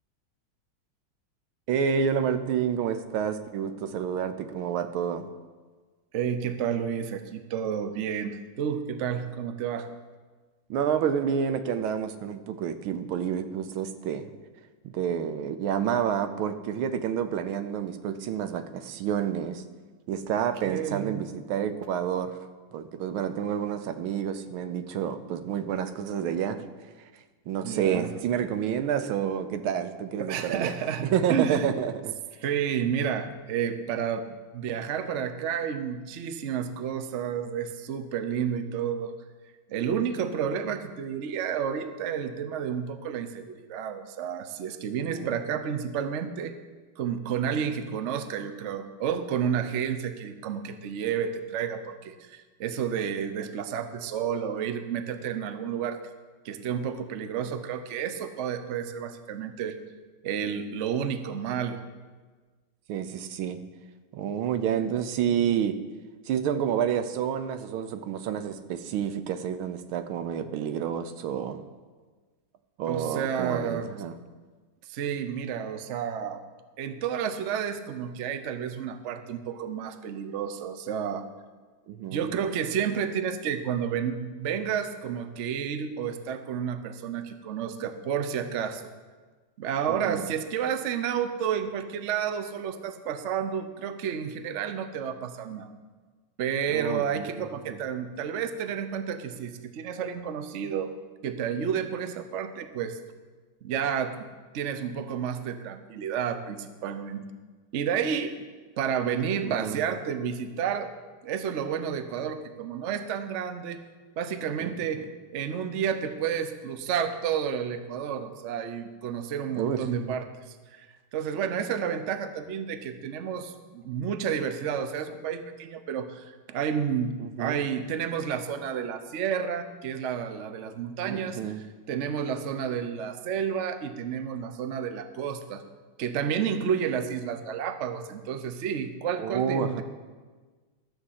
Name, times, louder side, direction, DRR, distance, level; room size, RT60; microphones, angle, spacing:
voice 1, 1.7-5.3 10.7-14.3 14.8-19.6 20.1-22.4 22.7-26.6 27.5-30.7 31.0-32.1 45.1-45.3 62.9-63.6 64.1-65.8 66.3-71.6 72.8-74.2 81.9-82.3 90.0-90.3 96.7-97.5 109.4-109.8 114.6-114.7 119.5-120.2 127.2-127.6 131.0-131.6 139.2-139.8, right 8 dB, 85° right, 10 dB, 1.6 m, -29 dB
voice 2, 6.1-9.9 20.6-21.3 27.6-28.1 30.2-31.7 32.4-34.3 34.5-39.1 39.7-46.5 47.0-56.0 56.4-59.8 60.2-61.8 72.9-74.0 74.9-76.4 76.8-81.3 82.1-88.8 89.6-95.7 96.4-100.9 101.2-103.0 103.6-104.3 104.5-107.2 107.7-108.5 108.8-110.9 111.2-113.8 114.2-120.3 120.7-120.9 121.1-131.4 131.9-135.6 136.0-139.8, right 8 dB, 65° right, 9 dB, 0.7 m, -31 dB
12.5 x 6.4 x 7.4 m, 1.4 s
omnidirectional pair, 2.2 m